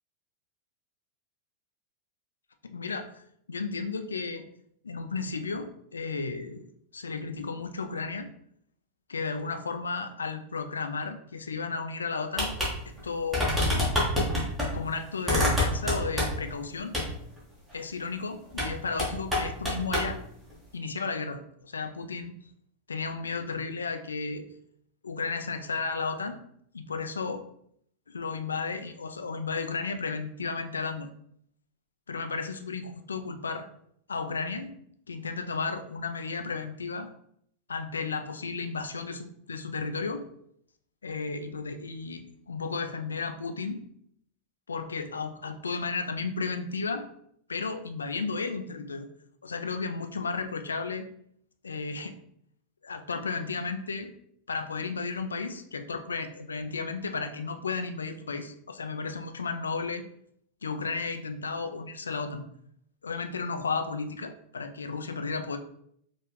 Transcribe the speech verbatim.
Mira, yo entiendo que en un principio eh, se le criticó mucho a Ucrania que de alguna forma al proclamar que se iban a unir a la OTAN, esto como un acto de defensa o de precaución, es irónico y es paradójico que esto mismo haya iniciado la guerra. O sea, Putin tenía un miedo terrible a que Ucrania se anexara a la OTAN y por eso lo invade o, o invade Ucrania preventivamente hablando. Pero me parece súper injusto culpar a Ucrania que intente tomar una medida preventiva ante la posible invasión de su, de su territorio eh, y, prote- y un poco defender a Putin porque au- actuó de manera también preventiva, pero invadiendo él un territorio. O sea, creo que es mucho más reprochable eh, actuar preventivamente para poder invadir a un país que actuar pre- preventivamente para que no puedan invadir tu país. O sea, me parece mucho más noble que Ucrania haya intentado unirse a la OTAN. Obviamente era una jugada política para que Rusia perdiera poder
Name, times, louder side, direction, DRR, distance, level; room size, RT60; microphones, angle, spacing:
voice 1, 2.6-3.1 3.5-4.5 4.8-8.3 9.1-12.5 12.8-13.5 14.7-16.9 17.7-20.2 20.7-22.3 22.9-24.4 25.0-26.4 26.7-27.4 28.1-31.1 32.1-33.6 34.1-34.7 35.1-37.1 37.7-40.2 41.0-43.8 44.7-47.1 47.5-49.1 49.4-51.0 51.6-52.1 52.8-54.1 54.5-60.0 60.6-62.4 63.0-65.6, left 4 dB, 75° left, 7 dB, 0.4 m, -33 dB
Clicky Knob Turning, 12.4-12.7 13.0-13.1 13.3-14.7 15.2-16.5 16.9-17.1 18.5-18.7 19.0-20.1, left 1 dB, 10° right, 1.5 m, -26 dB
5.0 x 2.5 x 3.1 m, 0.69 s
figure-of-eight pair, 90°, 0 cm